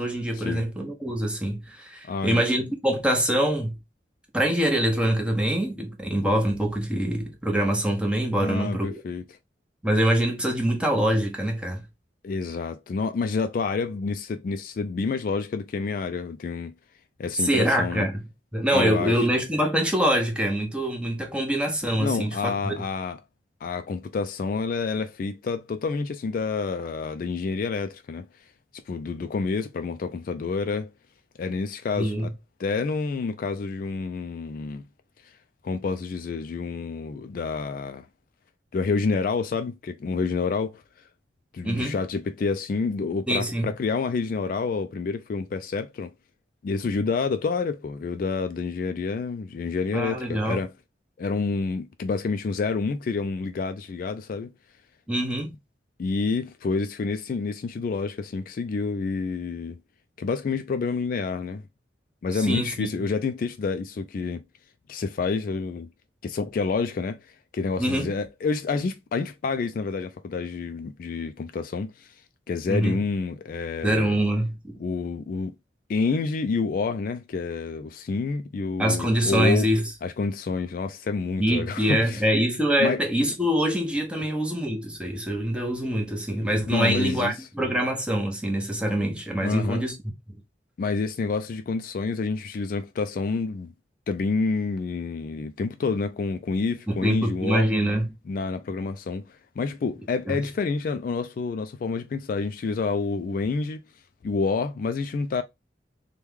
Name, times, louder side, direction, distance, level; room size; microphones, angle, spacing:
voice 1, 0.0-3.8 4.3-9.0 9.8-11.9 17.4-18.2 18.5-22.8 32.0-32.3 41.6-41.9 43.3-43.7 49.9-50.6 55.1-55.5 62.3-62.9 67.8-68.1 72.7-73.0 73.8-74.8 78.8-79.8 81.4-89.9 96.9-98.1 100.3-100.4, right 1 dB, 5° right, 0.7 m, -24 dB
voice 2, 2.1-2.4 8.4-9.2 12.2-16.7 17.2-18.1 18.7-19.2 22.0-23.2 23.6-28.3 28.9-30.9 31.4-32.3 32.6-34.8 35.6-38.1 38.7-40.8 41.5-46.1 46.6-50.7 51.2-54.5 56.0-59.8 60.2-61.6 62.2-64.4 64.9-65.9 66.2-67.2 67.5-72.1 72.5-74.2 74.8-75.5 75.9-79.7 80.0-82.2 82.8-83.0 86.7-87.3 89.4-89.8 90.8-93.7 94.1-97.7 98.3-99.2 99.6-103.8 104.2-105.4, left 4 dB, 50° left, 0.3 m, -28 dB
3.1 x 2.2 x 3.4 m
head